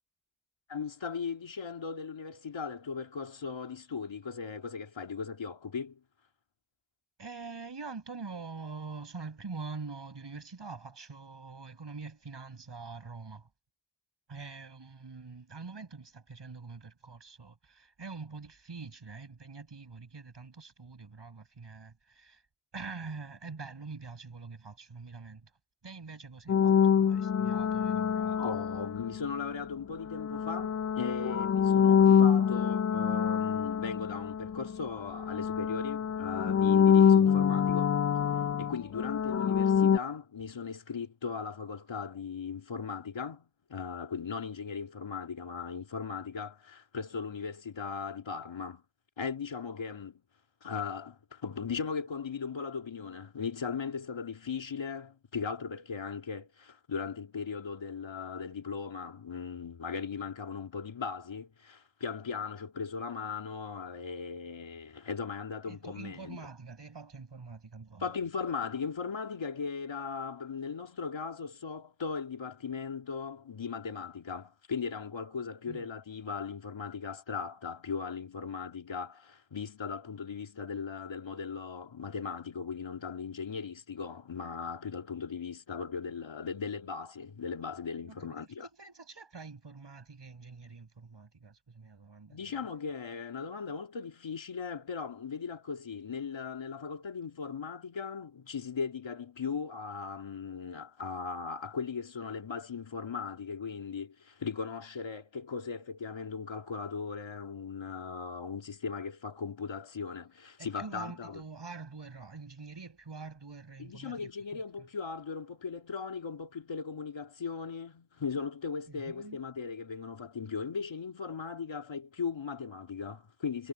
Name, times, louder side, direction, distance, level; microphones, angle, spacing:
voice 1, 0.7-6.0 28.3-38.0 38.6-48.8 49.2-50.2 50.6-66.4 68.0-88.7 92.3-111.4 113.8-123.7, left 5 dB, 65° left, 2.3 m, -38 dB
voice 2, 7.2-13.5 14.3-22.4 22.7-25.5 25.8-28.4 65.7-68.1 75.7-75.9 88.0-92.6 110.6-114.9 118.9-119.4, right 4 dB, 60° right, 6.9 m, -45 dB
sound 1, 26.5-29.4 30.1-34.9 35.1-40.0, left 7 dB, 35° left, 0.4 m, -25 dB
cardioid pair, 55°, 48 cm